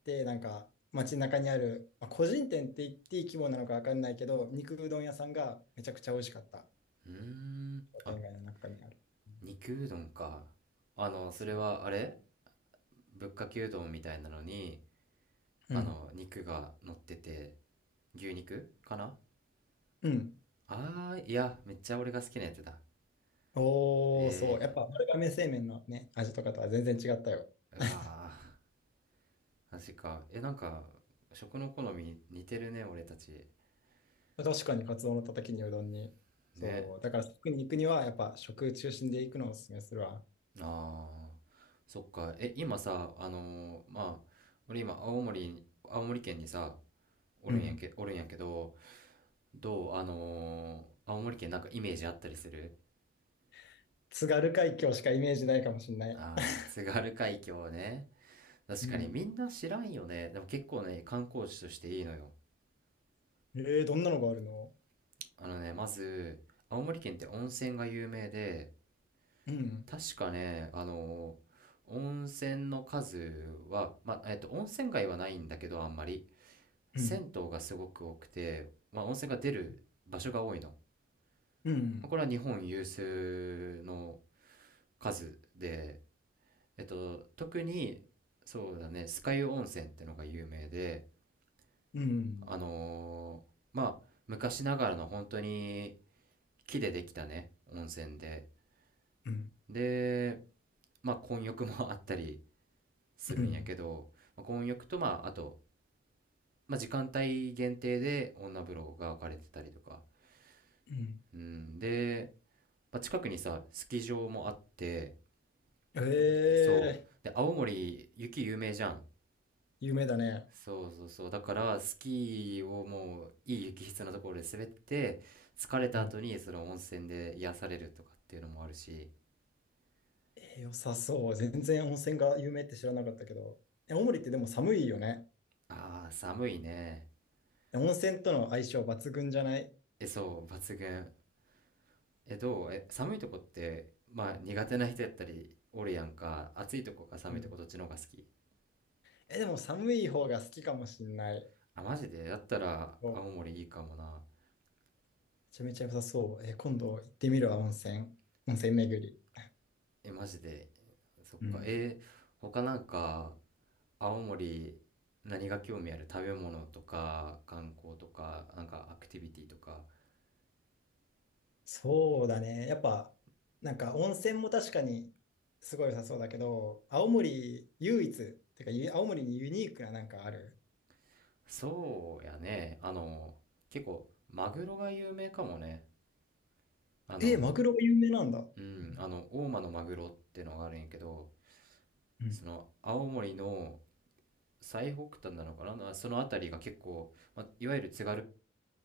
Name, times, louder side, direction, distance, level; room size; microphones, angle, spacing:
voice 1, 0.1-0.6 0.9-6.6 8.1-8.9 15.7-15.9 20.0-20.3 23.5-27.5 27.8-28.0 34.4-36.1 36.6-40.2 47.5-47.8 53.5-53.7 54.1-56.7 58.8-59.1 63.5-64.7 69.5-69.8 76.9-77.1 81.6-82.1 91.9-92.5 99.3-99.5 103.4-103.6 110.9-111.2 115.9-117.0 119.8-120.5 125.9-126.0 130.4-133.5 133.9-135.2 137.7-139.7 147.3-147.4 149.3-151.5 153.0-153.1 155.6-158.1 158.5-159.5 161.4-161.7 171.7-173.1 173.6-175.0 175.6-178.3 178.7-180.5 187.2-188.5 188.9-189.0 192.2-192.4, left 5 dB, 55° left, 0.4 m, -33 dB
voice 2, 7.1-8.1 9.4-10.4 11.0-12.1 13.1-14.8 15.7-17.0 17.2-17.5 18.1-19.1 20.7-22.8 24.2-24.6 27.7-28.6 29.7-30.9 31.3-33.4 36.6-36.9 40.5-45.6 45.8-46.8 47.4-49.2 49.5-52.7 56.2-62.3 65.4-66.3 66.7-68.7 69.9-76.6 77.0-78.7 78.9-79.7 80.1-80.7 82.1-84.2 84.4-86.0 86.9-88.0 88.5-91.0 92.5-93.4 93.7-93.9 94.3-95.9 96.7-98.4 99.7-100.4 101.0-102.4 103.2-105.5 106.7-110.6 111.3-112.3 113.0-114.5 114.8-115.1 116.7-116.9 117.3-119.0 120.6-129.1 135.7-137.0 140.0-141.1 142.3-143.8 144.1-145.4 145.7-148.1 151.8-152.9 153.1-154.2 160.0-160.6 161.3-163.3 164.0-164.7 165.2-168.8 169.1-169.8 181.1-183.3 183.7-184.0 184.3-185.8 187.1-187.5 188.6-190.1 190.3-191.8 192.3-193.7 194.6-198.2, right 3 dB, 50° right, 0.5 m, -39 dB
6.3 x 2.5 x 2.9 m
head